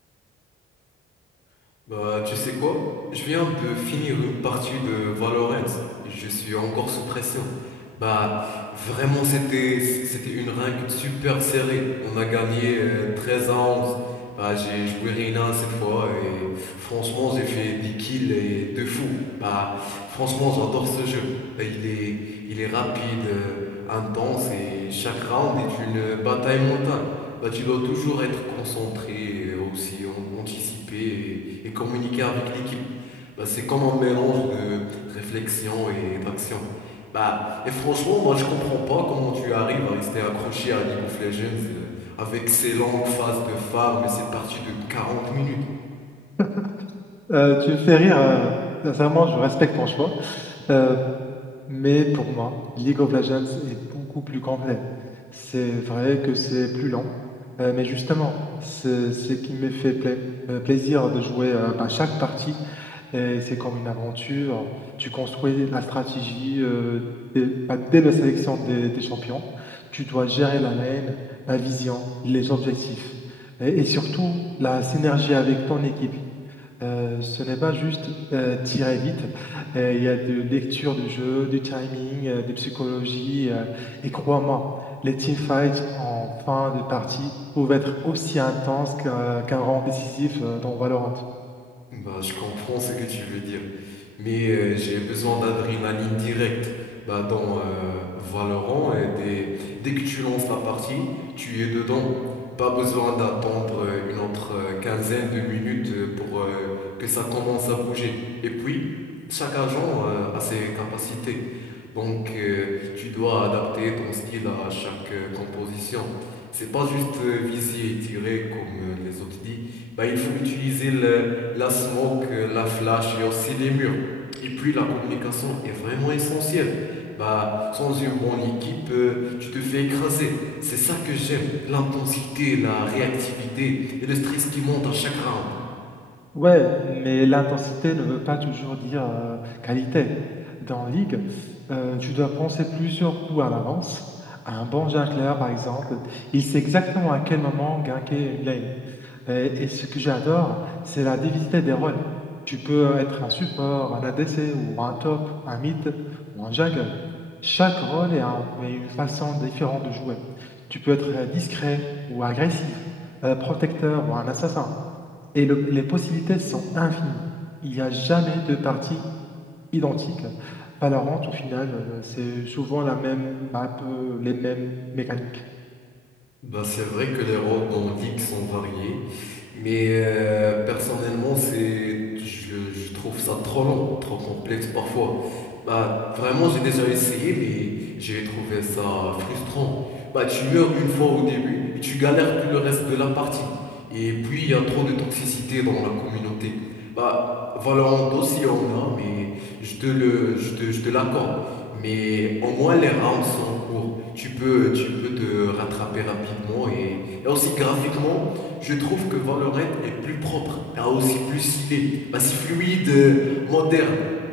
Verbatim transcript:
Bah, tu sais quoi? Je viens de finir une partie de Valorant. Je suis encore sous pression. Bah, vraiment, c'était, c'était une rank super serrée. On a gagné euh, treize à onze. Bah, j'ai joué Reyna cette fois et franchement, j'ai fait des kills et de fou. Bah, franchement, j'adore ce jeu. Bah, Il est, il est rapide, euh, intense et chaque round est une bataille mentale. Bah, tu dois toujours être concentré, et aussi an- anticiper et, et communiquer avec l'équipe. Bah, c'est comme un mélange de réflexion et d'action. Bah, et franchement, moi je comprends pas comment tu arrives à rester accroché à League of Legends euh, avec ces longues phases de farm et ces parties de quarante minutes. Euh, tu me fais rire. euh, sincèrement, je respecte ton choix. Euh, mais pour moi, League of Legends est beaucoup plus complet. C'est vrai que c'est plus lent. Euh, mais justement, c'est ce qui me fait pla- euh, plaisir de jouer euh, bah, chaque partie. Et c'est comme une aventure. Tu construis la stratégie euh, dès, bah, dès la sélection des, des champions. Tu dois gérer la lane, la vision, les objectifs. Et, et surtout, la synergie avec ton équipe. Euh, ce n'est pas juste euh, tirer vite. Euh, il y a de lecture du jeu, du timing, euh, de psychologie. Euh, et crois-moi, les teamfights en fin de partie peuvent être aussi intenses qu'un qu'un rang décisif euh, dans Valorant. Bah, je comprends ce que tu veux dire, mais euh, j'ai besoin d'adrénaline directe. Bah, dans euh, Valorant, et dès, dès que tu lances la partie, tu es dedans. Pas besoin d'attendre euh, une autre euh, quinzaine de minutes euh, pour euh, que ça commence à bouger. Et puis, chaque agent euh, a ses capacités. Donc, euh, tu dois adapter ton style à chaque euh, composition. C'est pas juste euh, viser et tirer comme euh, les autres disent. Bah, il faut utiliser le- la smoke, euh, la flash et aussi les murs. Et puis la communication est vraiment essentielle. Bah, sans une bonne équipe, euh, tu te fais écraser. C'est ça que j'aime, l'intensité, la réactivité et le stress qui monte à chaque round. Ouais, mais l'intensité ne veut pas toujours dire euh, qualité. Dans League, euh, tu dois penser plusieurs coups à l'avance. Un bon jungler, par exemple, il sait exactement à quel moment ganker une lane. Et, et ce que j'adore, c'est la diversité des rôles. Tu peux être un support, un A D C, ou un top, un mid, ou un jungle. Chaque rôle est, un- est une façon différente de jouer. Tu peux être discret ou agressif, euh, protecteur ou un assassin. Et le- les possibilités sont infinies. Il n'y a jamais de partie identique. Valorant, au final, euh, c'est souvent la même map, euh, les mêmes mécaniques. Bah, c'est vrai que les rôles dans League sont variés, mais euh, personnellement, c'est, je, je trouve ça trop long, trop complexe parfois. Bah, vraiment, j'ai déjà essayé, mais j'ai trouvé ça frustrant. Bah, tu meurs une fois au début et tu galères tout le reste de la partie. Et puis, il y a trop de toxicité dans la communauté. Bah, Valorant aussi on a, mais je te le, je te, je te l'accorde. Mais au moins, les rounds sont courts. Tu peux, tu peux te rattraper rapidement et, et aussi graphiquement, je trouve que Valorant est plus propre, et aussi plus stylé. Bah, c'est fluide, euh, moderne.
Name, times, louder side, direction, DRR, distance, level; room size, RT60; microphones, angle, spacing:
voice 1, 1.9-2.8 3.1-5.8 6.0-19.1 19.4-21.2 21.6-45.6 91.9-96.7 97.0-102.1 102.6-108.1 108.4-108.8 109.3-124.0 124.4-130.3 130.6-135.5 176.4-197.2 197.5-211.8 212.1-214.0, left 4 dB, 60° left, 3 dB, 5.2 m, -24 dB
voice 2, 47.3-48.5 48.8-51.3 51.7-54.8 55.3-57.1 57.6-58.3 58.6-60.2 60.5-64.6 65.0-67.0 67.3-76.2 76.6-91.1 136.3-140.1 140.4-152.0 152.5-155.2 155.5-156.9 157.4-161.8 162.1-162.8 163.2-164.7 165.3-167.2 167.6-169.0 169.7-175.4, left 1 dB, 10° left, 3 dB, 2.1 m, -23 dB
29.5 x 17.0 x 9.9 m, 2.1 s
cardioid pair, 90°, 20 cm